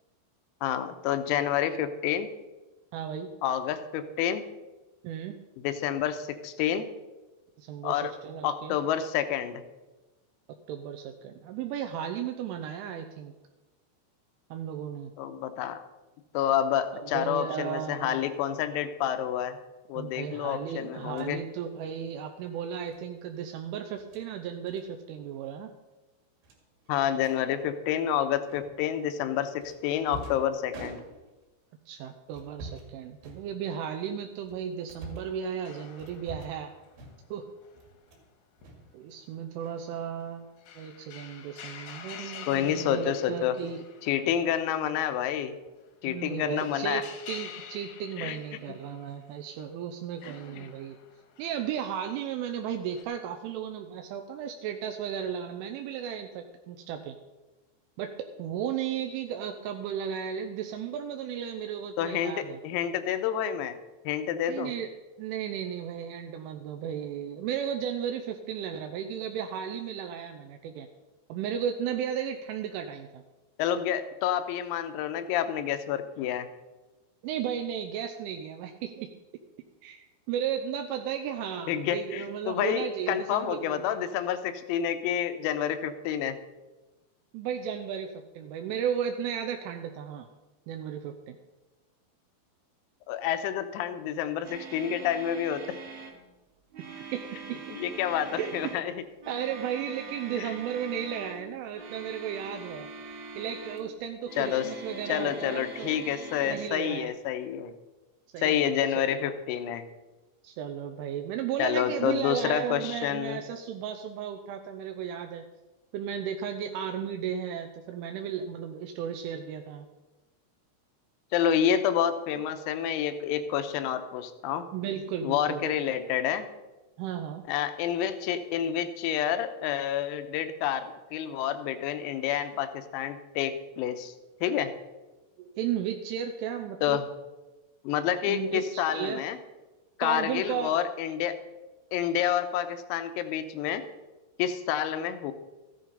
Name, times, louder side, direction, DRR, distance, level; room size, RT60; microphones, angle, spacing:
voice 1, 0.6-2.3 3.4-4.4 5.6-6.9 7.8-8.1 8.4-9.6 15.2-15.8 16.4-19.6 19.9-21.4 26.9-31.0 42.2-43.6 44.1-45.6 46.0-47.0 48.2-48.4 50.2-50.7 62.0-63.8 64.1-64.7 73.6-76.5 81.7-86.4 93.1-95.6 97.7-98.9 100.3-100.6 104.4-104.7 105.1-107.7 108.4-109.9 111.6-113.4 121.3-124.7 125.2-126.5 127.5-134.2 134.4-134.7 136.8-137.1 137.9-139.4 140.0-141.4 141.9-143.8 144.4-145.3, left 10 dB, 85° left, 10 dB, 3.6 m, -29 dB
voice 2, 2.9-3.3 5.0-5.4 7.6-8.8 10.7-13.3 14.5-15.1 16.9-18.2 20.0-25.7 31.9-36.7 37.3-37.5 38.9-43.8 46.1-51.0 51.4-57.2 58.0-62.6 64.5-64.9 65.2-70.9 71.3-73.2 77.2-79.1 79.8-83.9 87.3-90.3 90.7-91.4 96.8-97.8 98.4-98.5 99.3-102.9 103.4-106.0 106.5-107.1 108.3-109.3 110.4-115.5 115.9-119.9 124.7-125.8 127.0-127.4 135.4-137.0 138.3-139.2 140.0-140.8, right 8 dB, 80° right, 5 dB, 3.1 m, -34 dB
sound 1, 21.0-21.3 22.8-23.0 23.9-24.3 24.7-24.9 25.1-25.4 25.6-25.7 26.4-27.4 28.5-28.9 29.6-31.5 32.3-32.9 33.2-33.9 34.4-35.4 36.0-36.6 36.9-37.4 37.8-38.3 38.6-39.4, right 2 dB, 55° right, 4.3 m, -46 dB
sound 2, 35.0-38.2 38.6-38.7 39.1-39.3 39.6-44.6 44.9-45.0 46.2-49.2 50.2-52.0 52.9-53.0, left 8 dB, 70° left, 2.6 m, -48 dB
sound 3, 94.4-96.2 96.7-98.8 99.2-101.4 101.7-103.8 104.2-106.7, right 5 dB, 40° right, 2.6 m, -43 dB
14.5 x 10.5 x 5.4 m, 1.1 s
omnidirectional pair, 6.0 m